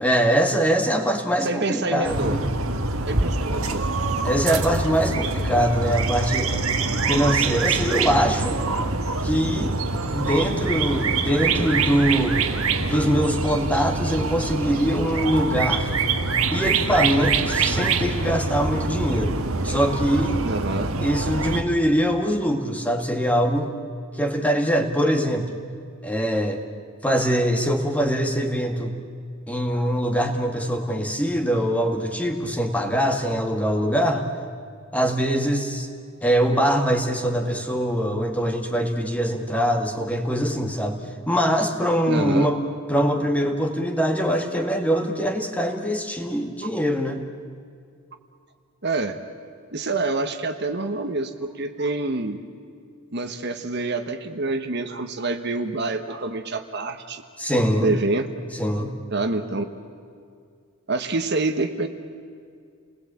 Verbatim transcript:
É, essa, essa é a parte mais sem complicada. Pensar em retorno. Sem pensar em retorno. Essa é a parte mais complicada, né? A parte financeira. Eu acho que dentro, dentro do, dos meus contatos eu conseguiria um lugar e equipamentos sem ter que gastar muito dinheiro. Só que uhum. isso diminuiria os lucros, sabe? Seria algo que afetaria direto. Por exemplo, é, fazer, se eu for fazer esse evento em um lugar de uma pessoa conhecida ou algo do tipo, sem pagar, sem alugar o lugar, às vezes é, o bar vai ser só da pessoa, ou então a gente vai dividir as entradas, qualquer coisa assim, sabe? Mas para um, uhum. uma, para uma primeira oportunidade eu acho que é melhor do que arriscar e investir dinheiro, né? É, e sei lá, eu acho que é até normal mesmo, porque tem umas festas aí até que grandes mesmo, quando você vai ver o bar é totalmente à parte sim, do evento, sim. sabe? Então, acho que isso aí tem que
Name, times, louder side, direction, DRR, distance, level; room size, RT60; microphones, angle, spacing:
voice 1, 0.0-2.4 4.2-6.5 7.1-8.6 9.2-9.7 10.1-12.5 12.9-15.9 16.5-19.3 19.6-20.4 21.0-23.7 24.2-25.6 26.0-26.6 27.0-29.0 29.5-34.2 34.9-35.9 36.2-41.0 41.3-42.6 42.9-47.2 57.4-58.0 58.6-58.9, equal, 5° left, 4 dB, 1.8 m, -23 dB
voice 2, 1.4-2.4 3.1-3.9 20.4-20.9 42.1-42.5 48.8-49.2 49.7-52.4 53.1-57.2 57.8-58.3 59.1-59.6 60.9-61.9, right 2 dB, 50° right, 7 dB, 1.4 m, -26 dB
Morning Spring Ambience - Early April, 2.1-21.6, right 3 dB, 80° right, 1.6 m, -25 dB
29.5 x 20.5 x 8.6 m, 2.3 s
head